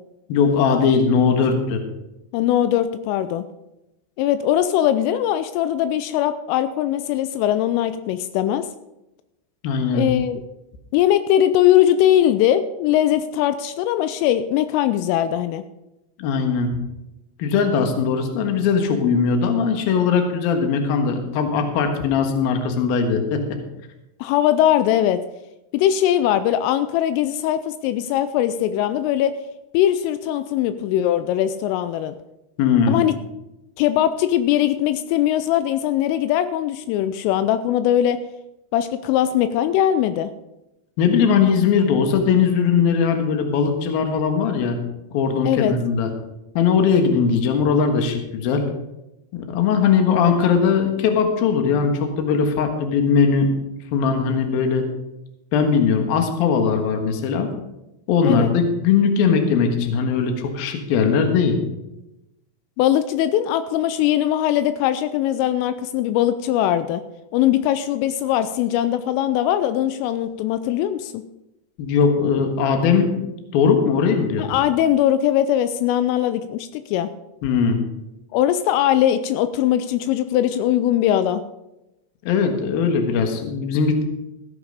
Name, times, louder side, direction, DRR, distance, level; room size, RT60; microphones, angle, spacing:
voice 1, 0.3-1.8 9.6-10.1 16.2-16.7 17.4-23.6 32.6-33.0 41.0-44.8 45.1-46.1 46.5-48.7 49.3-53.5 53.9-54.9 55.5-57.5 58.1-61.6 71.8-73.2 73.5-74.5 77.4-77.8 82.3-84.0, left 6 dB, 65° left, 5 dB, 2.7 m, -19 dB
voice 2, 2.3-3.4 4.2-8.7 9.9-10.4 10.9-15.6 24.2-25.2 25.7-29.3 29.7-32.2 32.9-33.1 33.8-38.2 38.7-40.3 45.5-45.8 58.2-58.5 62.8-67.0 67.3-71.2 74.4-77.1 78.3-81.4, left 11 dB, 85° left, 11 dB, 3.1 m, -20 dB
14.5 x 8.7 x 5.1 m, 0.93 s
omnidirectional pair, 5.8 m